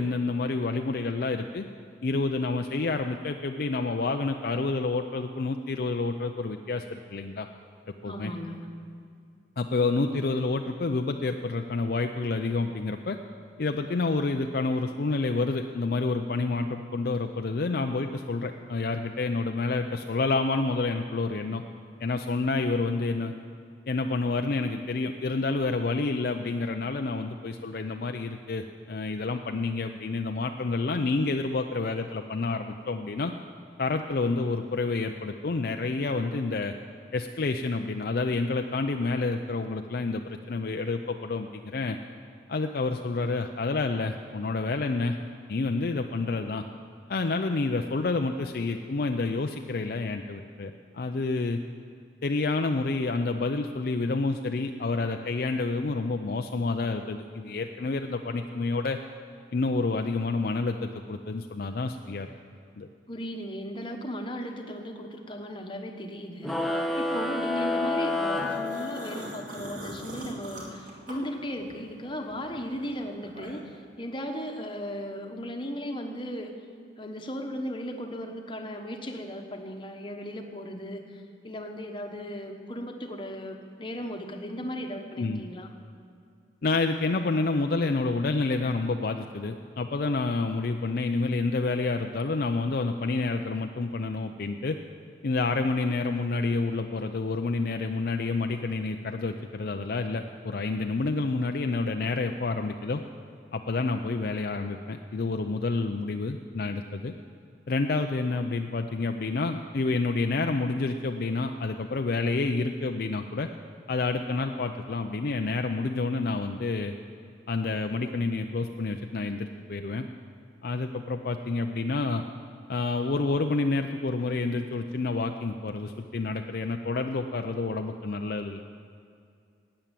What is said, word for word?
இந்தந்த மாதிரி வழிமுறைகள்லாம் இருக்குது. இருபது நம்ம செய்ய ஆரம்பிச்சா இப்போ எப்படி நம்ம வாகனத்தை அறுபதில் ஓட்டுறதுக்கும் நூற்றி இருபதில் ஓட்டுறதுக்கு ஒரு வித்தியாசம் இருக்குது இல்லைங்களா எப்போவுமே. ஆமாங்க. அப்போ நூற்றி இருபதில் ஓட்டுறப்ப விபத்து ஏற்படுறதுக்கான வாய்ப்புகள் அதிகம் அப்படிங்கிறப்ப இதை பற்றின ஒரு இதுக்கான ஒரு சூழ்நிலை வருது. இந்த மாதிரி ஒரு பணி மாற்றம் கொண்டு வரப்படுது. நான் போயிட்டு சொல்கிறேன் யார்கிட்ட என்னோட மேலே சொல்லலாமான்னு முதல்ல எனக்குள்ள ஒரு எண்ணம். ஏன்னா சொன்னால் இவர் வந்து என்ன என்ன பண்ணுவாருன்னு எனக்கு தெரியும். இருந்தாலும் வேறு வழி இல்லை அப்படிங்கிறனால நான் வந்து போய் சொல்கிறேன். இந்த மாதிரி இருக்குது இதெல்லாம் பண்ணீங்க அப்படின்னு இந்த மாற்றங்கள்லாம் நீங்கள் எதிர்பார்க்குற வேகத்தில் பண்ண ஆரம்பித்தோம் அப்படின்னா தரத்தில் வந்து ஒரு குறைவை ஏற்படுத்தும். நிறையா வந்து இந்த எஸ்கலேஷன் அப்படின்னு அதாவது எங்களை தாண்டி மேலே இருக்கிறவங்களுக்குலாம் இந்த பிரச்சனை எழுப்பப்படும் அப்படிங்கிறேன். அதுக்கு அவர் சொல்கிறாரு, அதெல்லாம் இல்லை, உன்னோட வேலை என்ன, நீ வந்து இதை பண்ணுறது தான், அதனால நீ இதை சொல்கிறத மட்டும் செய்ய, சும்மா இந்த யோசிக்கிறையெல்லாம் என்கிட்ட விட்டுரு. அது சரியான முறை. அந்த பதில் சொல்லி விதமும் சரி, அவர் அதை கையாண்ட விதமும் ரொம்ப மோசமாக தான் இருந்தது. இது ஏற்கனவே இருந்த பணிச்சுமையோட இன்னும் ஒரு அதிகமான மன அழுத்தத்தை கொடுத்ததுன்னு சொன்னால் தான் சரியாக இருக்கும். புரியுதுங்க. எந்த அளவுக்கு மன அழுத்தத்த வந்து குடுத்துருக்காங்க நல்லாவே தெரியுது. இப்போ நீங்க இந்த மாரி அ ஃபுல்லா வேலை பார்க்குறோம். அந்த சுமை நம்ம இருந்துகிட்டே இருக்கு. இதுக்காக வார இறுதியில வந்துட்டு ஏதாவது அ உங்கள நீங்களே வந்து அந்த சோர்வுலருந்து வெளியில கொண்டு வரதுக்கான முயற்சிகள் ஏதாவது பண்ணீங்களா? எங்கேயாவது வெளியில போறது, இல்ல வந்து ஏதாவது குடும்பத்து கூட நேரம் ஒதுக்குறது, இந்த மாரி ஏதாவது ம். பண்ணியிருக்கீங்களா? நான் இதுக்கு என்ன பண்ணேன்னா, முதல்ல என்னோட உடல்நிலை தான் ரொம்ப பாதிச்சது. அப்ப தான் நான் முடிவு பண்ணேன், இனிமேல் எந்த வேலையா இருந்தாலும் நாம வந்து அந்த பணி நேரத்தில மட்டும் பண்ணணும் அப்டின்ட்டு. இந்த அரை மணி நேரம் முன்னாடியே உள்ள போறது, ஒரு மணி நேரம் முன்னாடியே மடிக்கணினி திறந்து வச்சுக்கிறது அதெல்லாம் இல்ல. ஒரு ஐந்து நிமிடங்கள் முன்னாடி என்னோட நேரம் எப்போ ஆரம்பிக்குதோ, அப்பதான் நான் போய் வேலைய ஆரம்பிப்பேன். இது ஒரு முதல் முடிவு நான் எடுத்தது. இரண்டாவது என்ன அப்படின்னு பார்த்தீங்க அப்படின்னா, இது என்னுடைய நேரம் முடிஞ்சிருச்சு அப்படின்னா, அதுக்கப்புறம் வேலையே இருக்கு அப்படின்னா கூட, அத அடுத்த நாள் பார்த்துக்கலாம் அப்படின்னு என் நேரம் முடிஞ்சோனே நான் வந்து அந்த மடிக்கணினிய க்ளோஸ் பண்ணி வச்சுட்டு நான் எந்திரிச்சு போயிருவேன். அதுக்கப்புறம் பார்த்தீங்க அப்படின்னா, அ ஒரு 1 மணி நேரத்துக்கு ஒரு முறை எந்திரிச்சு ஒரு சின்ன வாக்கிங் போறது, சுத்தி நடக்கிறது. ஏன்னா தொடர்ந்து உட்கார்றது உடம்புக்கு நல்லது இல்ல.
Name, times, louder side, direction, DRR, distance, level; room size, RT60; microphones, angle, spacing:
voice 1, 0.0-1.6 2.0-7.5 8.0-8.3 9.6-13.2 13.6-21.6 22.0-23.3 23.9-33.3 33.8-36.7 37.1-42.0 42.5-45.2 45.5-46.6 47.1-51.6 52.2-59.0 59.5-62.3 62.8-62.9 85.2-85.4 86.6-94.8 95.2-103.0 103.5-107.1 107.7-113.5 113.9-116.9 117.5-120.1 120.6-122.2 122.7-128.6, left 3 dB, 55° left, 5 dB, 0.5 m, -29 dB
voice 2, 8.0-8.7 63.1-76.6 77.0-85.7, equal, 25° left, 3 dB, 1.2 m, -36 dB
sound 1, 66.4-69.4, left 2 dB, ahead, 0.7 m, -29 dB
sound 2, 68.4-71.9 72.3-73.8, right 1 dB, 45° right, 2.4 m, -42 dB
12.5 x 8.8 x 9.0 m, 2.4 s
head